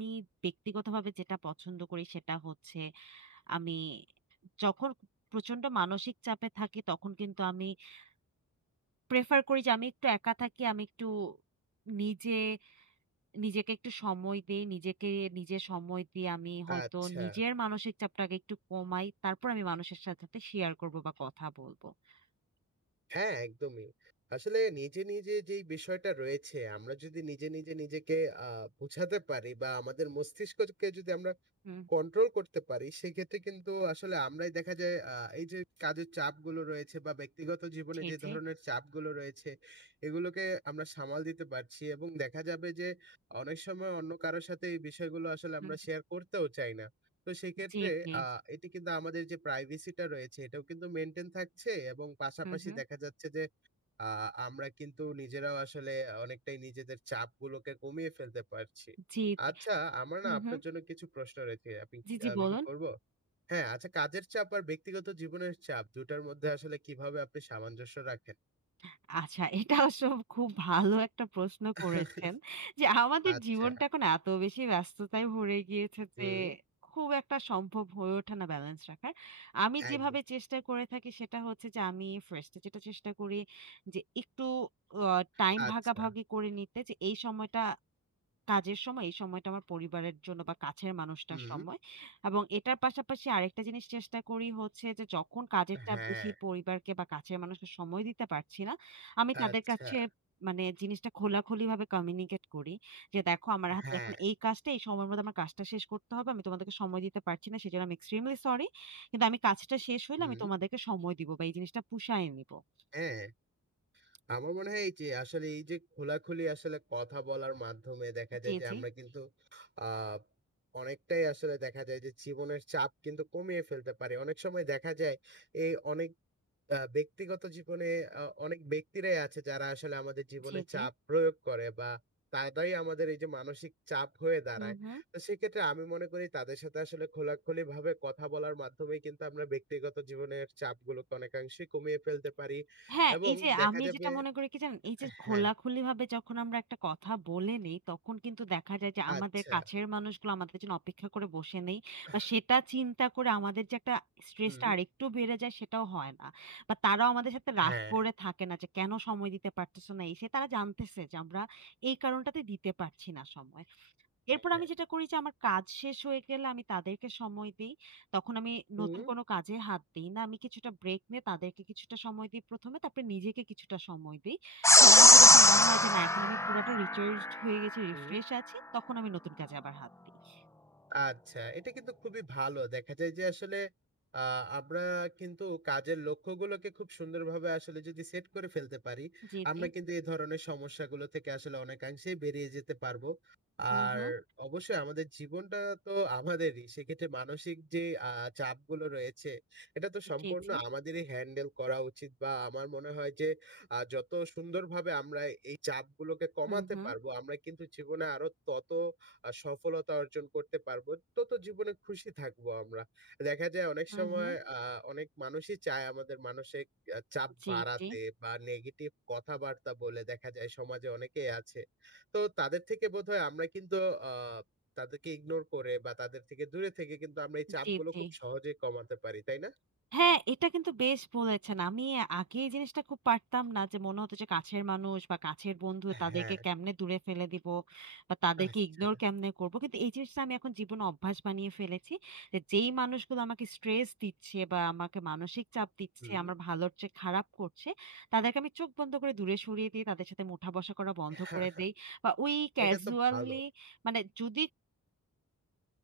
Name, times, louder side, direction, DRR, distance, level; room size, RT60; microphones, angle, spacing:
voice 1, 0.0-4.0 4.6-4.9 5.3-8.1 9.1-11.4 11.9-12.6 13.3-18.4 18.7-21.9 31.7-31.9 38.0-38.4 45.6-45.8 47.7-48.2 52.4-52.8 59.1-59.4 60.2-60.6 62.1-62.7 68.8-76.6 76.9-82.5 82.8-87.8 88.5-100.1 100.4-105.9 106.1-112.6 118.4-118.8 130.5-130.9 134.6-135.0 142.9-163.9 164.3-178.4 178.7-179.9 180.2-180.4 189.3-189.7 193.7-194.1 200.2-200.6 206.5-206.9 213.9-214.4 217.5-218.0 227.6-228.1 229.9-254.5, right 5 dB, 60° right, 1.2 m, -34 dB
voice 2, 16.7-17.4 23.1-23.9 24.3-31.4 31.9-46.9 47.3-53.5 54.0-59.0 59.4-63.0 63.5-68.3 71.8-72.3 73.3-73.7 76.2-76.6 79.8-80.0 85.6-85.7 91.3-91.7 95.9-96.3 99.3-99.5 99.8-100.0 103.8-104.2 110.2-110.5 112.9-113.3 114.3-120.2 120.7-126.1 126.7-132.0 132.3-144.2 145.0-145.5 149.1-149.6 152.1-152.2 154.5-154.7 157.6-157.9 168.8-169.1 177.9-178.2 180.9-183.7 184.1-193.2 193.6-224.4 224.8-229.5 235.9-236.4 238.4-238.5 246.0-246.3 251.1-251.5 252.6-252.8 253.1-253.4, right 2 dB, 35° right, 4.0 m, -37 dB
sound 1, 174.6-177.3, left 1 dB, 10° left, 0.8 m, -21 dB
open air
cardioid pair, 45°, 33 cm